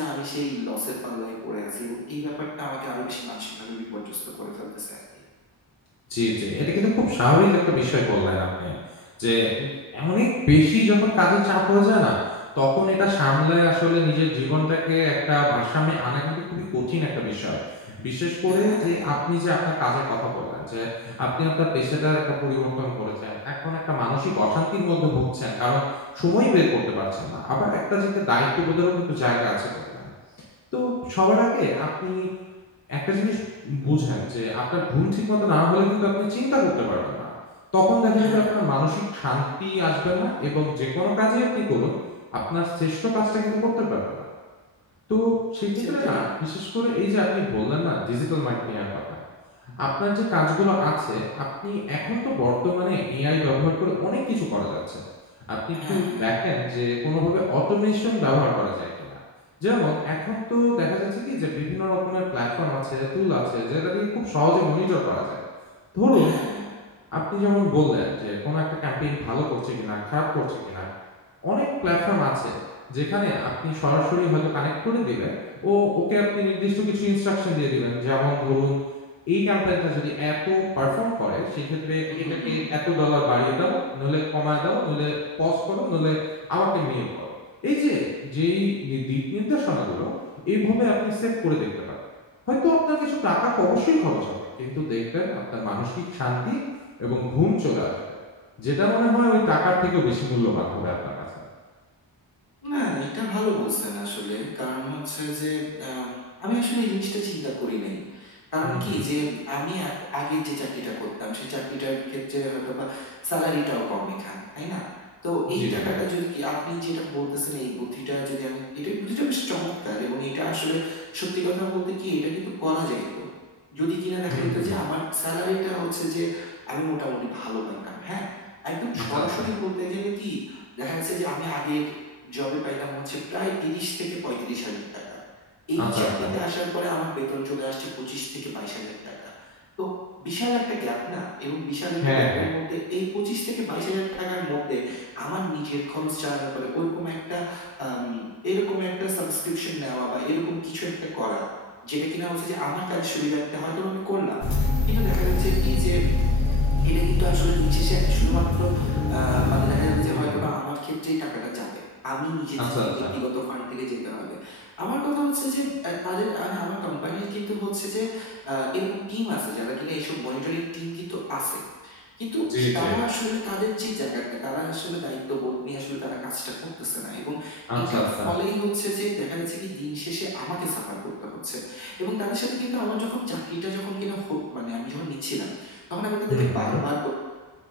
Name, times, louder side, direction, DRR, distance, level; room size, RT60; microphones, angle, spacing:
voice 1, 0.0-5.0 18.4-19.2 38.1-38.9 45.8-46.3 55.7-56.3 66.1-66.8 82.0-82.7 102.6-123.3 123.7-131.9 132.2-135.2 135.7-139.3 139.8-139.9 140.2-151.4 151.8-154.6 154.9-156.0 156.8-176.5 176.8-187.1, equal, 50° left, -4 dB, 0.8 m, -29 dB
voice 2, 6.1-8.7 9.2-12.2 12.6-17.6 18.0-25.8 26.1-30.1 30.7-32.3 32.9-37.3 37.7-41.9 42.5-44.2 45.1-48.9 49.8-55.0 55.5-59.2 59.6-65.4 65.9-66.3 67.1-70.9 71.4-72.6 72.9-75.3 75.6-78.8 79.3-86.2 86.5-87.3 87.6-90.1 90.5-91.7 92.5-96.6 97.0-98.2 98.6-101.1 108.6-109.1 115.6-115.9 124.3-124.7 129.0-129.2 135.8-136.1 142.0-142.4 160.0-160.5 162.6-163.1 172.5-172.9 177.7-178.3 186.3-186.8, left 2 dB, 35° left, -5 dB, 0.5 m, -23 dB
sound 1, 154.4-160.0, left 2 dB, 80° left, 0.6 m, -22 dB
2.3 x 2.2 x 3.6 m, 1.4 s
wide cardioid pair, 65°, 47 cm